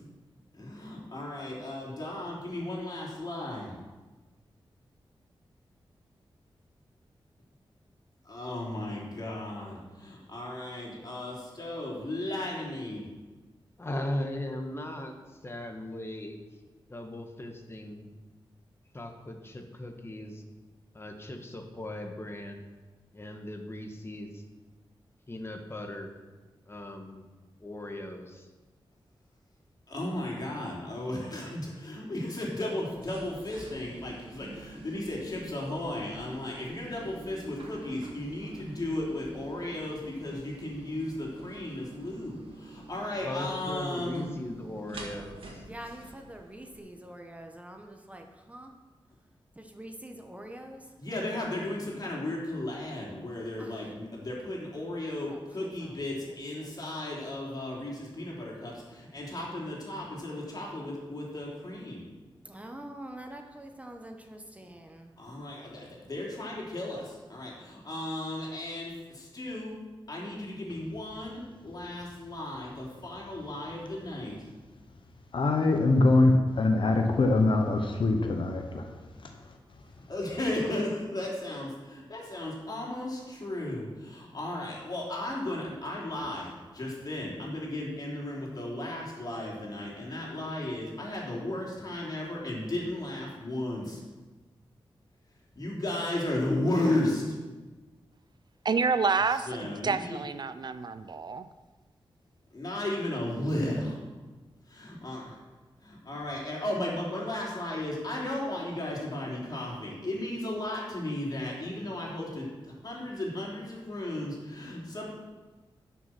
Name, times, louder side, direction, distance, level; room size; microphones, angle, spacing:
voice 1, 0.6-3.7 8.2-13.0 29.9-31.6 31.9-44.3 51.0-62.1 65.2-69.8 70.1-74.3 80.1-94.0 95.5-97.2 99.4-100.2 102.5-104.0 104.7-105.4 105.8-115.0, left 1 dB, 45° left, 3.4 m, -35 dB
voice 2, 13.8-16.4 16.9-18.1 18.9-20.4 20.9-22.6 23.1-24.4 25.3-26.2 26.6-27.2 27.6-28.5 43.2-45.6, left 1 dB, 25° left, 1.4 m, -38 dB
sound 1, 32.9-46.8, right 2 dB, 75° right, 1.9 m, -48 dB
voice 3, 45.5-48.7 49.6-50.9 53.6-53.9 55.2-56.0 56.3-56.8 62.4-65.1, right 1 dB, 15° right, 1.0 m, -46 dB
voice 4, 75.3-78.9, left 2 dB, 65° left, 1.0 m, -23 dB
voice 5, 98.7-101.5, right 5 dB, 50° right, 0.4 m, -28 dB
11.0 x 6.0 x 6.0 m
wide cardioid pair, 85°, 9 cm